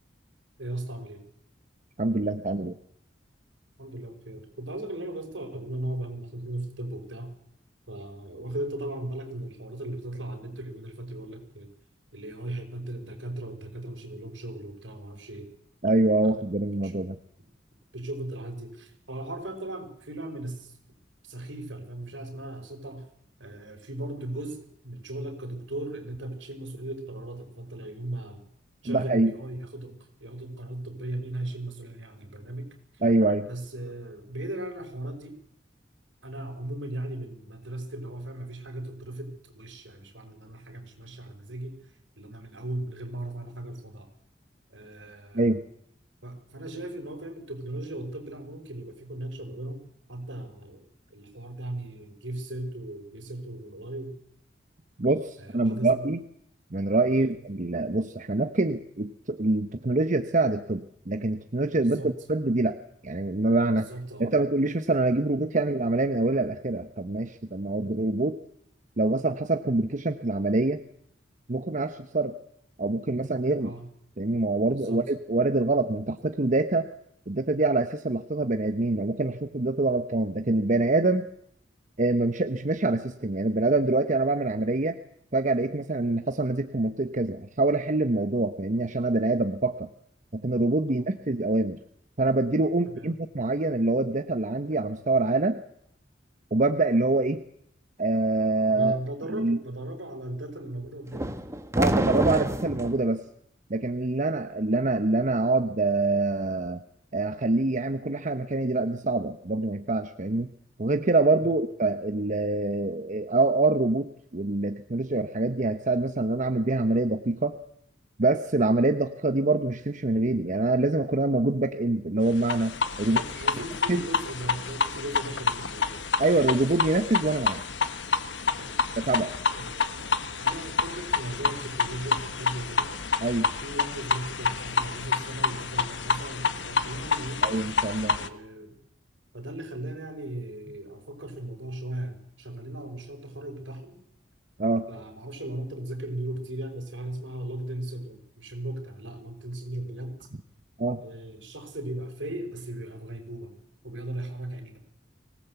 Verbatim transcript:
ايه يا اسطى عامل ايه؟ الحمد لله، انت عامل ايه؟ الحمد لله بخير. كنت عايز اكلمك يا اسطى بما ان هو فاهم متخصصين في الطب وبتاع. ف واخد انت طبعا بالك من الحوارات اللي بتطلع على النت اليومين اللي فاتوا يقول لك الاي اي هيبدل الدكاتره والدكاتره مش هيبقى لهم شغل وبتاع وما اعرفش ايه. ايوه، واخد بالي من بتش- الموضوع ده. بتشوف انت الحاجات دي. هو الحوار فاهم طبعا في نوع من السخيف، يعني فاهم مفيش حاجه اسمها اصل انت آه، في برضه جزء من شغلك كدكتور ان انت بتشيل مسؤوليه قراراتك. فانت لو يوم ما ده تشغل الاي حقيقي. اي ياخد ياخد القرارات الطبيه، مين هيشيل مسؤوليه عن البرنامج؟ ايوه، ايوه. بس آه، بعيدا عن الحوارات دي، انا عموما يعني من مدرسه اللي هو فاهم مفيش حاجه تترفض وش، يعني مش معنى ان انا حاجه مش ماشيه على مزاجي اللي انا من اول من غير ما اعرف اعمل حاجه في وضعها. آه، ايوه، ف- فانا شايف ان هو فاهم التكنولوجيا والطب لا ممكن يبقى في كونكشن ما بينهم. حتى الحوار ده يعني جه في سيرته جه سيرته قريب. بص آه، انا من واحده س- رايي من رايي ايه ال- بص احنا ممكن الت- التكنولوجيا تساعد الطب، لكن التكنولوجيا تبدل بالظبط. الطب دي لا، يعني ما معنى. بالظبط انت اه. ما تقوليش مثلا انا اجيب روبوت يعمل العمليه من اولها لاخرها. طب ماشي، طب ما هو الروبوت لو مثلا حصل كومبليكيشن في العمليه ممكن ما يعرفش يتصرف، او ممكن مثلا يغلط. اه لان ما هو برضه بالظبط. وارد وارد الغلط، ما انت حطيت له داتا. الداتا دي على اساس اللي حطيتها بني ادمين، ما ممكن نحط الداتا ده غلطان، لكن البني ادم آه، مش مش ماشي على سيستم. يعني البني ادم دلوقتي انا بعمل عمليه، فجاه لقيت مثلا ان حصل نزيف في منطقه كذا، احاول احل الموضوع فاهمني عشان انا بني ادم بفكر. لكن الروبوت اه بينفذ اوامر، فانا بديله انبوت معين اللي هو الداتا اللي عندي على مستوى العالم، وببدا اللي هو ايه، آه ب- بدربه بدربه على الداتا اللي موجوده قدامي. اه بدربه على الداتا اللي موجوده بس. لكن اللي انا اللي انا اللي انا اقعد آه، آه، اخليه يعمل كل حاجه مكاني دي، لا دي صعبه برضه، ما ينفعش فاهمني. وغير كده اه برضه ال اه آه، الروبوت والتكنولوجيا والحاجات دي هتساعد مثلا ان انا اعمل بيها عمليه دقيقه. بس العمليه الدقيقه دي برضه مش تمشي من غيري، يعني انا لازم اكون انا موجود باك اند، اللي هو بمعنى الروبوت لازم يبقى في ينفذ. جزء ب- لازم في جزء بشري في الموضوع. ايوه، الروبوت بينفذ وانا معاه بتابعه. دي فكره موضوع التكنولوجيا في الطب وكده. ايوه، في واحد دلوقتي كان كان عايز يشتغل يدخل هندسه ماشين ليرنينج. ايوه، ان شاء الله. آه، فده اللي خلاني يعني افكر في الموضوع شويه، يعني شغالين على مشروع التخرج بتاعهم. اه، فمعرفش لو انت بتذاكر نيورو كتير يعني، بس في حاجه اسمها لوكد سيندروم، مش اللوكد لا لوكد سيندروم بجد. اه، آه، الشخص بيبقى فايق بس بيبقى في غيبوبه وبيقدر يحرك عينيه.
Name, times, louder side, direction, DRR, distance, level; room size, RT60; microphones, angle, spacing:
voice 1, 0.6-1.2 3.8-7.4 7.9-11.7 12.1-15.5 16.2-16.4 16.8-17.0 17.9-20.8 21.2-23.1 23.4-28.4 28.8-32.7 33.4-35.4 36.2-41.8 42.2-44.1 44.7-45.6 46.2-54.2 55.4-56.1 57.1-57.3 61.7-62.1 63.9-64.3 67.7-67.9 73.5-73.9 74.7-75.0 90.9-91.1 92.8-93.1 98.7-101.4 111.4-111.5 123.0-126.1 128.6-128.8 129.5-132.9 133.6-137.6 138.1-138.8 139.3-144.0 144.9-150.2 151.0-153.6 153.8-154.8, right 1 dB, 80° right, 5 dB, 5.6 m, -37 dB
voice 2, 2.0-2.8 15.8-17.2 28.8-29.3 33.0-33.5 45.3-45.6 55.0-56.2 56.7-62.8 63.0-63.9 64.2-68.4 69.0-70.8 71.5-72.3 72.8-73.7 74.2-76.9 77.3-81.3 82.0-85.0 85.3-89.9 90.3-91.8 92.2-95.6 96.5-97.4 98.0-99.0 99.3-99.6 101.8-103.2 103.7-106.8 107.1-110.5 110.8-117.5 118.2-123.2 123.9-124.1 126.2-127.6 129.0-129.3 133.2-133.5 137.4-138.2 144.6-144.9 150.8-151.0, right 2 dB, 40° right, 8 dB, 1.0 m, -25 dB
sound 1, 101.1-103.0, right 1 dB, 15° right, 1.5 m, -26 dB
sound 2, 122.4-138.3, left 5 dB, 70° left, 1.3 m, -28 dB
24.5 x 18.0 x 8.1 m, 0.73 s
head